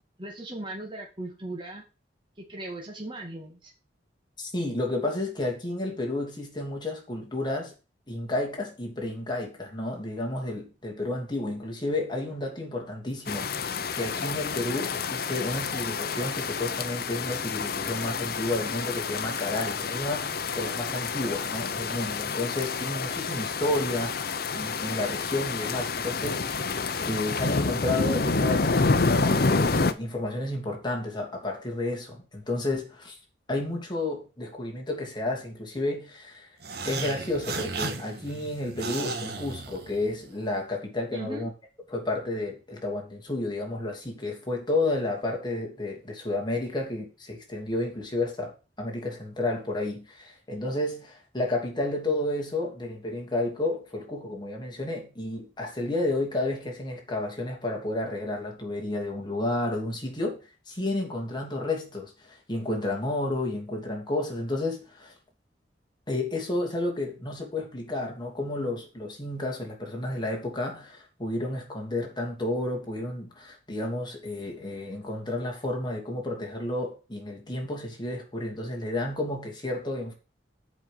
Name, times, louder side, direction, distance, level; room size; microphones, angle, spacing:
voice 1, 0.2-1.8 2.4-3.7 41.1-41.5, right 1 dB, 25° right, 2.2 m, -38 dB
voice 2, 4.4-7.7 8.1-33.1 33.5-36.6 36.8-41.5 41.9-65.1 66.1-80.1, left 2 dB, 25° left, 2.8 m, -31 dB
sound 1, 13.3-29.9, left 4 dB, 55° left, 0.8 m, -28 dB
sound 2, 36.6-40.3, right 4 dB, 60° right, 1.5 m, -35 dB
7.9 x 5.4 x 7.7 m
head